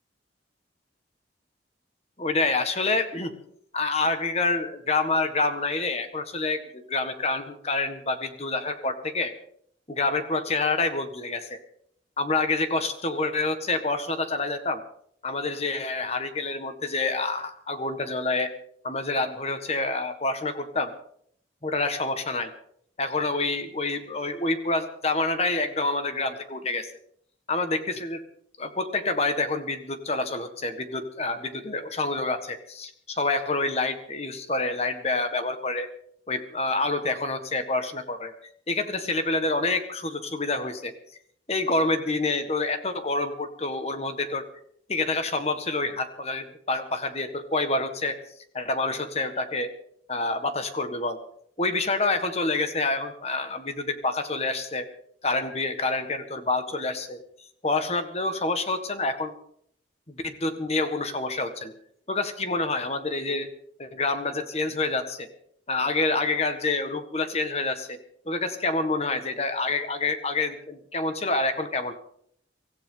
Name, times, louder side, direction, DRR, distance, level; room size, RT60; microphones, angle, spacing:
voice 1, 2.2-3.3 3.7-9.3 9.9-11.6 12.2-14.8 15.2-18.5 18.8-20.9 21.6-22.5 23.0-26.9 27.5-28.2 28.6-35.9 36.3-38.3 38.7-40.9 41.5-44.4 44.9-48.2 48.5-49.7 50.1-51.2 51.6-54.9 55.2-57.2 57.6-59.3 60.1-61.7 62.1-63.5 63.8-65.3 65.7-68.0 68.2-71.9, left 3 dB, 35° left, 8 dB, 1.5 m, -27 dB
24.5 x 15.0 x 3.9 m, 0.67 s
head